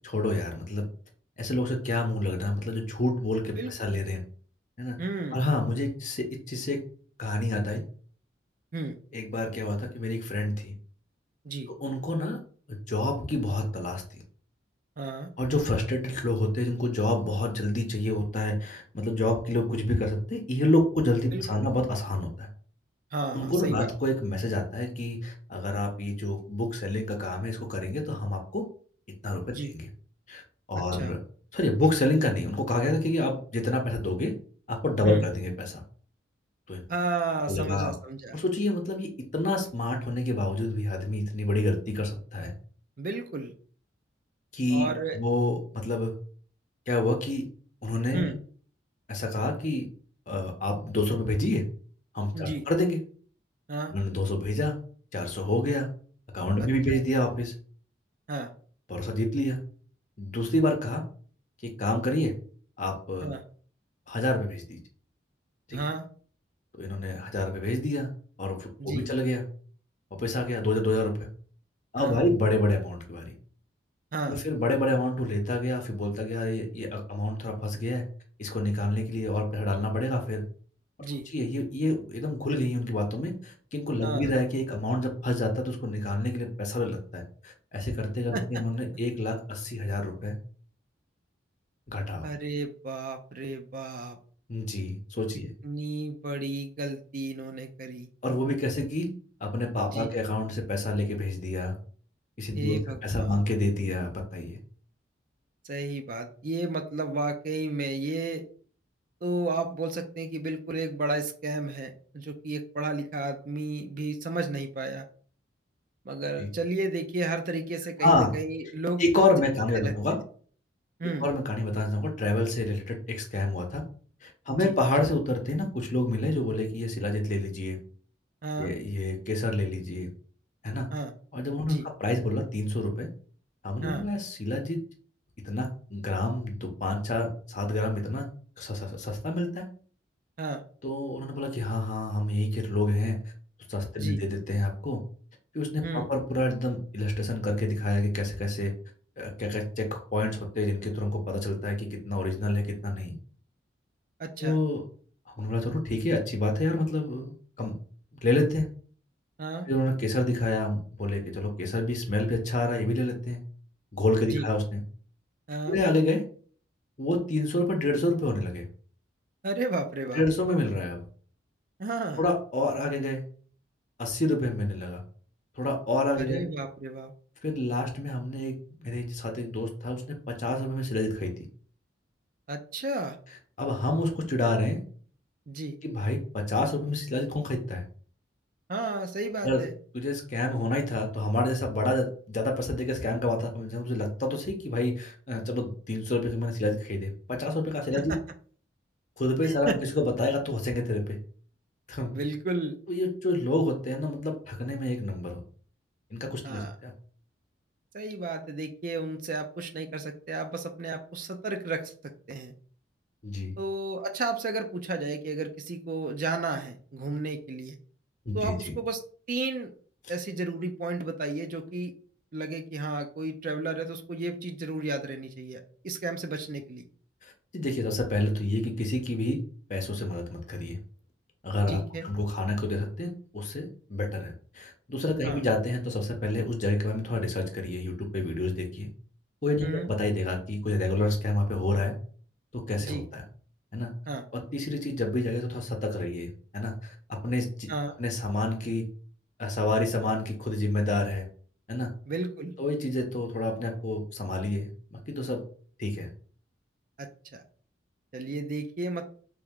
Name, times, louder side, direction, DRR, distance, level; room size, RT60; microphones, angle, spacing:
voice 1, 0.0-0.9 1.4-4.2 4.8-5.0 5.3-6.8 7.2-7.8 9.1-10.7 11.7-12.4 12.7-14.0 15.4-22.5 23.3-28.7 29.2-29.9 30.3-30.4 30.7-31.2 31.5-34.3 34.7-35.8 36.7-36.8 37.5-37.9 38.3-42.5 44.5-46.1 46.9-47.5 47.8-48.3 49.1-49.9 50.3-51.6 52.1-53.0 53.9-54.7 55.1-55.9 56.3-57.5 58.9-59.6 60.2-61.0 61.8-62.3 62.8-63.3 64.1-64.8 65.7-65.8 66.8-68.1 68.4-69.4 70.2-71.3 71.9-73.2 74.3-78.0 78.4-80.4 81.3-90.4 91.9-92.3 94.5-95.5 98.2-99.1 99.4-101.7 102.4-102.8 103.0-104.6 116.4-116.5 118.0-118.3 119.0-120.2 121.2-123.8 124.2-127.8 128.6-130.1 130.6-130.9 131.3-133.1 133.6-134.8 135.4-138.3 138.6-139.7 140.8-143.2 143.7-145.0 145.5-148.7 149.2-153.2 154.4-154.8 155.4-157.7 158.2-158.7 159.7-163.4 163.9-164.8 165.7-166.2 167.0-168.7 170.1-171.0 172.2-173.2 174.0-175.0 175.6-176.4 177.4-181.3 183.6-184.8 185.8-187.8 189.4-189.6 189.9-198.1 199.2-201.2 201.9-202.1 202.9-205.4 206.1-206.9 213.2-213.5 218.3-218.5 227.2-229.4 229.7-230.8 231.4-238.9 239.4-241.9 242.5-243.2 243.7-243.9 244.5-247.7 248.0-248.8 249.4-251.3 251.7-251.9 252.6-255.4 255.8-256.1, left 2 dB, 40° left, 4 dB, 0.8 m, -28 dB
voice 2, 3.6-4.0 5.0-5.4 8.7-9.0 11.4-11.7 15.0-15.3 21.3-21.7 23.1-23.9 29.5-29.7 30.7-31.1 35.0-35.3 36.9-38.4 43.0-43.5 44.7-45.2 48.1-48.4 52.3-52.6 53.7-54.0 56.6-57.0 58.3-58.5 63.2-63.4 65.7-66.1 68.8-69.1 72.0-72.2 74.1-74.4 81.0-81.3 84.0-84.3 88.3-88.6 92.2-94.2 95.6-98.1 99.9-100.1 102.5-103.4 105.6-108.4 109.2-115.1 116.0-119.0 119.7-119.9 121.0-121.3 124.5-124.7 128.4-128.7 130.9-131.1 131.6-131.9 133.8-134.0 140.4-140.6 144.0-144.2 145.8-146.1 154.2-154.6 159.4-159.7 164.2-164.4 165.5-165.8 169.4-170.2 171.8-172.2 176.2-177.1 182.5-183.2 185.5-185.8 188.7-189.7 197.9-198.2 199.4-199.7 202.1-202.8 206.4-206.8 207.9-212.5 213.6-217.8 218.3-219.0 219.3-219.7 220.1-221.9 222.3-226.9 231.7-232.0 235.2-235.4 239.6-239.9 242.8-243.1 244.1-244.2 247.7-247.9 252.1-252.5 257.0-257.4 258.1-259.0, right 3 dB, 50° right, 7 dB, 0.5 m, -33 dB
3.4 x 2.9 x 3.5 m, 0.43 s
head